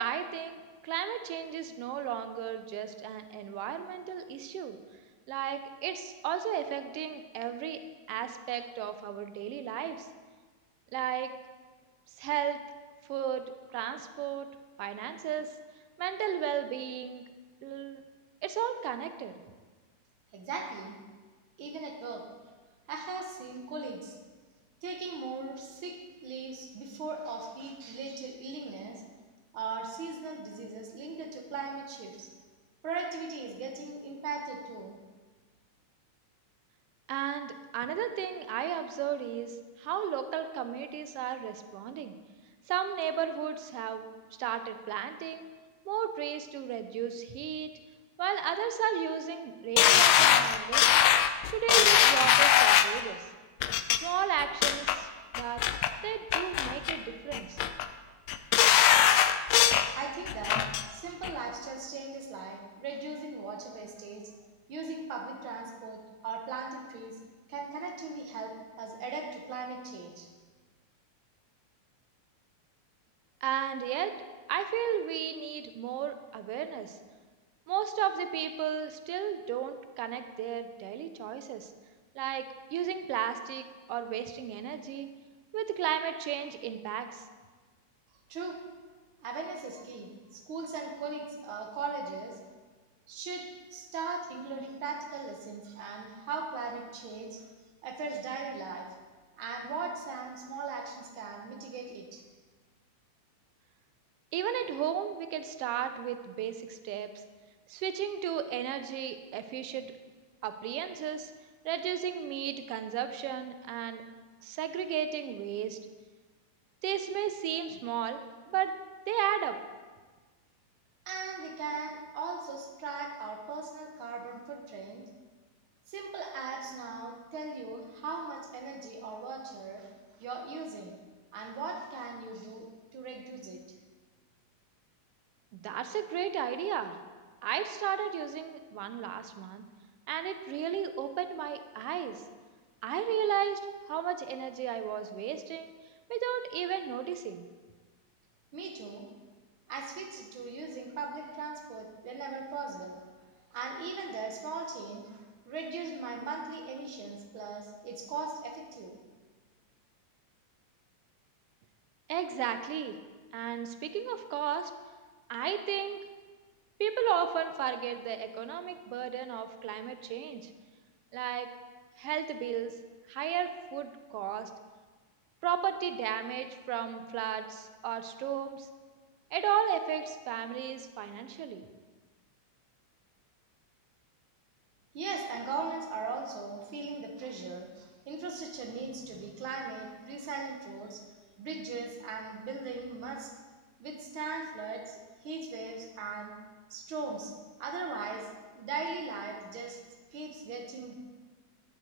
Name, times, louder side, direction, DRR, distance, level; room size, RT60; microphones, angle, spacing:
voice 1, 0.0-4.8 5.3-7.8 8.1-10.1 10.9-11.3 12.2-12.6 13.1-13.4 13.7-14.5 14.8-15.5 16.0-17.2 17.6-18.0 18.4-19.4 37.1-42.1 42.7-44.0 44.4-45.5 45.8-47.7 48.2-51.1 51.5-53.3 54.0-55.1 55.3-55.6 56.0-57.6 73.4-74.2 74.5-77.0 77.7-81.7 82.1-85.1 85.5-87.2 104.3-107.1 107.7-109.9 110.4-111.3 111.6-114.0 114.4-115.8 116.8-118.2 118.5-118.7 119.1-119.6 135.5-137.0 137.4-139.6 140.1-142.2 142.8-143.6 143.9-145.7 146.1-147.4 162.1-163.0 163.3-164.7 165.3-166.0 166.8-170.5 171.1-171.5 172.0-172.7 173.1-174.5 175.4-178.7 179.3-181.6, right 10 dB, 85° right, 9 dB, 1.3 m, -34 dB
voice 2, 20.3-21.0 21.6-22.2 22.9-24.2 24.8-29.0 29.5-32.3 32.8-34.9 59.9-60.6 60.9-64.3 64.7-67.2 67.5-70.3 88.3-88.6 89.2-92.4 93.1-97.5 97.8-98.9 99.4-102.2 121.1-125.0 125.9-130.9 131.3-132.6 132.9-133.6 148.5-149.0 149.7-153.0 153.5-159.0 184.9-191.0 191.4-193.3 193.8-196.3 196.7-197.3 197.6-199.8 200.1-200.9, right 4 dB, 55° right, 2 dB, 1.6 m, -39 dB
sound 1, 49.8-53.0 53.6-54.0 54.4-55.0 55.3-55.9 56.3-57.0 57.3-57.9 58.3-59.9 60.3-60.8 61.2-61.3, left 10 dB, 80° left, 1.6 m, -22 dB
12.5 x 6.8 x 4.5 m, 1.3 s
omnidirectional pair, 3.4 m